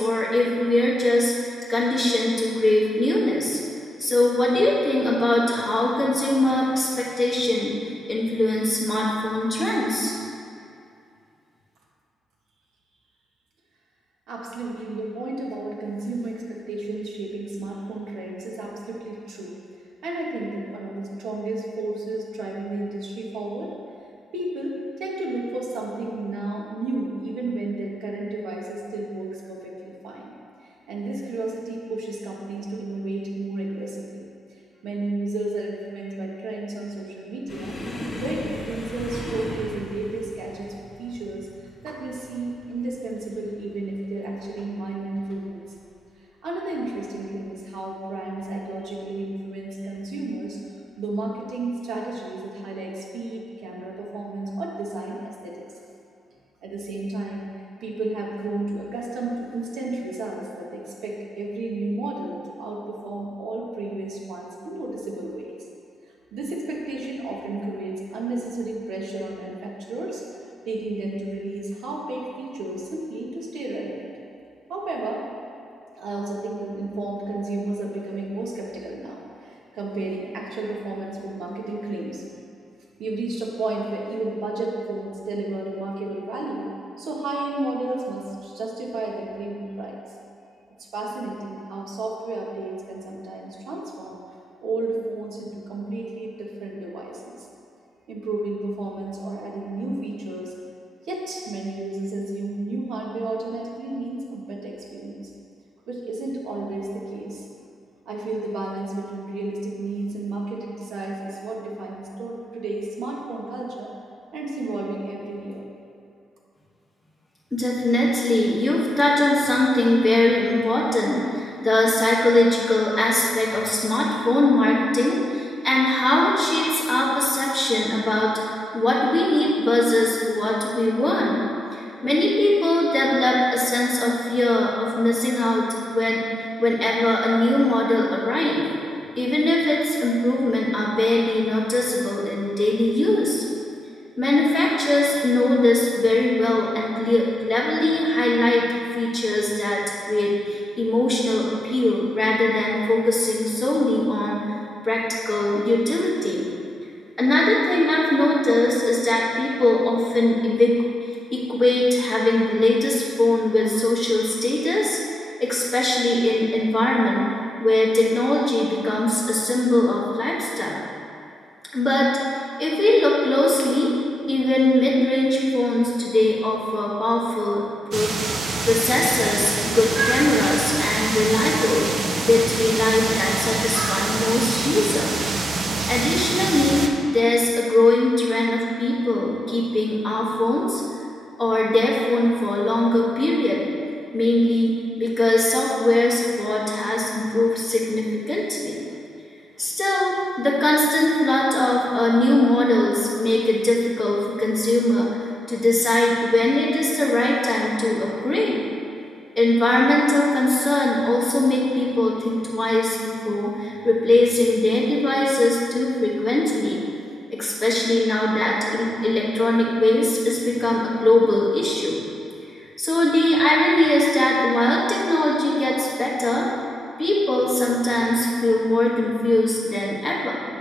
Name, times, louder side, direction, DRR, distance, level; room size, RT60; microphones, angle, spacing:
voice 1, 0.0-1.3 1.7-3.6 4.0-10.1 117.5-131.5 131.7-138.6 139.2-143.4 144.2-148.7 148.9-149.8 150.1-154.6 154.8-156.5 157.2-160.8 161.0-165.0 165.4-167.3 167.6-170.8 171.7-173.9 174.3-177.6 177.9-178.1 178.7-185.1 185.9-190.8 191.4-193.6 194.1-198.8 199.6-205.2 205.5-208.6 209.4-216.8 217.3-222.0 222.6-226.5 227.0-230.3, left 1 dB, 5° left, -6 dB, 1.3 m, -21 dB
voice 2, 14.3-23.7 24.3-30.3 30.6-37.8 38.1-40.7 41.0-41.5 41.8-45.6 46.4-50.6 51.0-55.7 56.6-57.5 57.8-65.5 66.3-74.2 74.7-75.3 76.0-82.2 83.0-86.7 87.0-90.1 90.8-94.4 94.6-97.5 98.1-100.5 101.0-105.3 105.9-107.4 108.1-113.9 114.3-115.7, right 2 dB, 75° right, -2 dB, 1.0 m, -32 dB
sound 1, 37.5-44.7 45.0-45.4 45.7-45.9 46.7-47.3 48.3-48.4 49.8-50.0, left 1 dB, 30° left, 1.3 m, -37 dB
sound 2, 177.9-186.9, right 3 dB, 45° right, 0.5 m, -25 dB
8.5 x 3.2 x 6.2 m, 2.5 s
cardioid pair, 165°, 0 cm